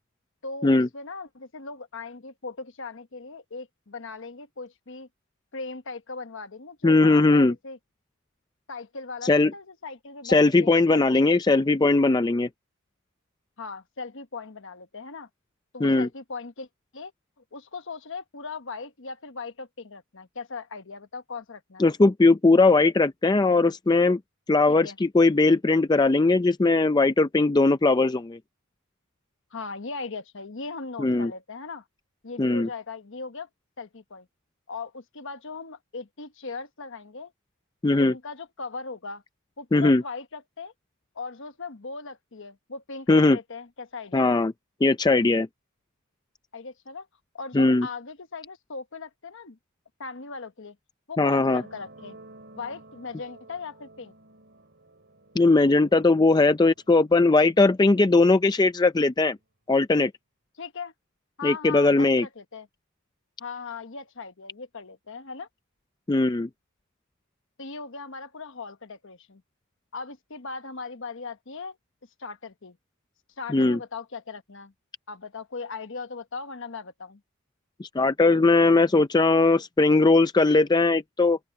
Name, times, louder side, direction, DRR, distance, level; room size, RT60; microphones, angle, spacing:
voice 1, 0.4-5.1 5.5-7.8 8.7-11.3 13.6-15.3 15.7-16.7 16.9-17.1 17.5-21.9 24.7-25.0 29.5-31.8 32.2-33.5 33.8-34.3 34.7-37.3 38.0-39.2 39.6-40.7 41.1-44.3 46.5-47.1 47.3-49.6 50.0-50.8 51.1-52.2 52.5-54.1 60.6-60.9 61.4-62.7 63.4-65.5 67.6-69.4 69.9-71.8 72.2-72.8 73.4-74.7 75.1-77.2, left 4 dB, 60° left, 1.1 m, -38 dB
voice 2, 6.8-7.5 9.2-9.5 10.2-12.5 15.8-16.1 21.8-24.2 24.5-28.4 31.0-31.3 32.4-32.7 37.8-38.1 39.7-40.0 43.1-43.4 44.1-44.5 44.8-45.5 47.5-47.9 51.2-51.6 55.4-59.4 59.7-60.1 61.4-62.3 66.1-66.5 73.5-73.8 77.8-81.4, left 3 dB, 20° left, 0.4 m, -19 dB
sound 1, 51.4-58.4 59.3-59.4, right 2 dB, 55° right, 5.5 m, -52 dB
open air
head